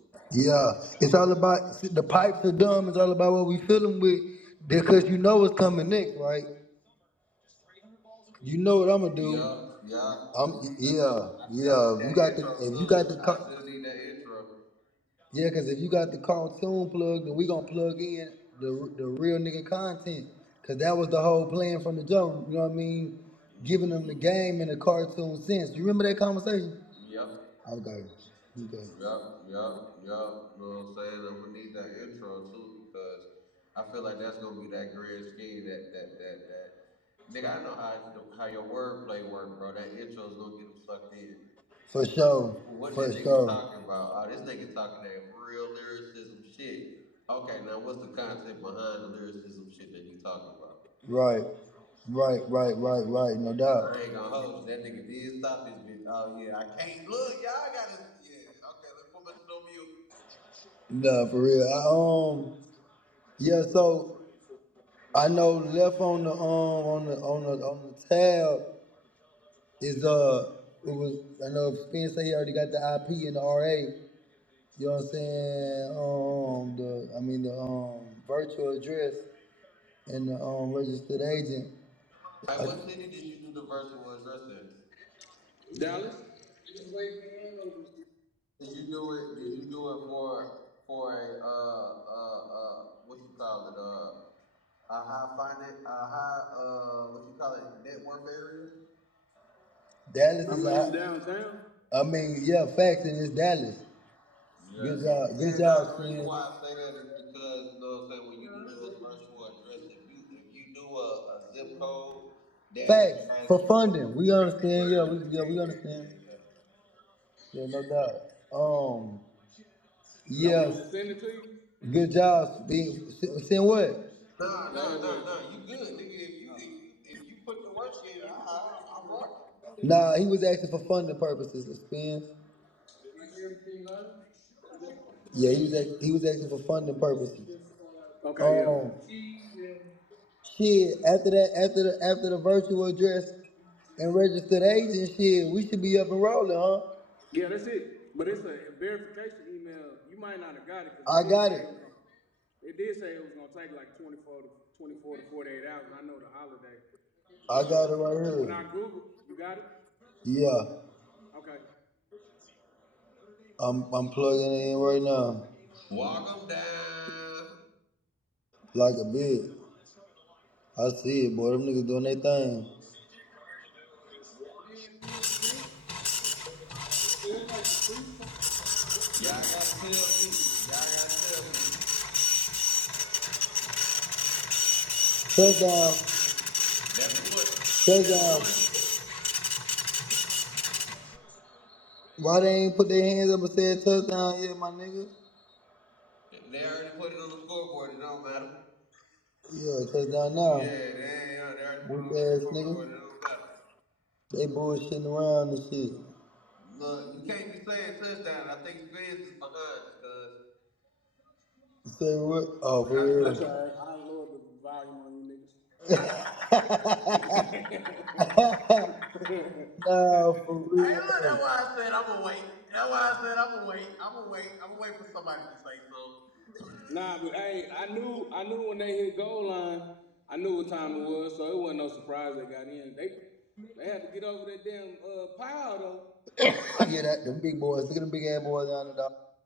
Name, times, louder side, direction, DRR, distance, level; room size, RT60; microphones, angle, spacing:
voice 1, 0.2-6.5 8.1-8.2 8.4-9.4 10.3-13.4 15.3-20.2 20.6-23.1 23.6-26.7 27.7-28.3 28.6-28.9 41.9-42.5 43.0-43.5 51.0-51.5 52.1-53.9 60.5-62.5 63.4-64.0 65.1-68.6 69.8-70.5 70.8-73.9 74.8-79.1 80.1-81.7 82.6-82.7 100.1-100.9 101.9-103.8 104.8-106.3 112.9-113.1 113.5-116.1 117.5-118.2 118.5-119.2 120.3-120.7 121.8-124.0 129.8-132.2 135.3-137.3 138.4-138.9 140.4-143.2 144.0-146.8 151.1-151.6 157.5-158.5 160.2-160.7 163.6-165.4 168.7-169.5 170.8-172.6 173.1-173.8 174.1-174.9 176.5-176.6 178.9-179.1 183.2-183.5 183.9-184.4 185.3-186.0 186.8-186.9 187.9-188.4 191.0-191.2 191.9-195.1 199.4-200.7 201.9-202.8 204.3-206.0 211.8-213.4 215.8-216.2 216.5-217.4 218.2-218.9 219.9-221.0 233.6-233.7 236.4-239.1, left 1 dB, 5° left, 8 dB, 0.9 m, -26 dB
voice 2, 9.2-10.2 11.4-14.5 23.5-24.0 27.0-27.3 28.8-33.2 33.7-36.7 37.3-41.4 42.6-46.8 47.3-50.8 53.7-59.9 82.1-84.7 88.6-90.5 90.9-94.1 94.9-98.7 104.6-112.2 112.7-113.5 114.8-114.9 115.4-116.4 124.4-129.5 165.7-167.5 178.7-181.7 186.9-187.5 188.0-188.6 196.3-198.5 198.9-199.1 200.3-203.4 206.6-210.3 211.6-211.7 212.8-213.3 215.9-216.1 219.2-219.3 220.8-226.1 226.5-227.0, left 1 dB, 85° left, 4 dB, 7.3 m, -37 dB
voice 3, 85.0-88.0 89.4-89.6 100.4-101.6 104.3-104.4 106.7-107.3 108.4-110.4 111.6-111.9 112.5-112.7 114.4-114.5 114.8-115.0 115.4-115.6 117.4-117.9 120.4-121.5 124.5-125.4 126.5-126.6 128.6-129.2 130.8-131.1 132.8-135.8 137.5-138.7 139.0-140.6 143.6-144.0 147.2-151.7 152.1-152.2 152.6-154.5 154.8-156.8 157.3-157.8 158.3-159.6 161.3-161.6 172.8-172.9 174.2-174.3 174.6-175.8 177.0-178.3 213.2-215.5 217.3-218.2 219.1-219.7 220.1-220.2 226.9-229.8 230.3-233.1 233.8-236.1, left 2 dB, 50° left, 1 dB, 2.3 m, -38 dB
Printer, 175.0-191.2, left 6 dB, 30° left, 3.0 m, -29 dB
23.5 x 19.0 x 8.5 m, 0.78 s
head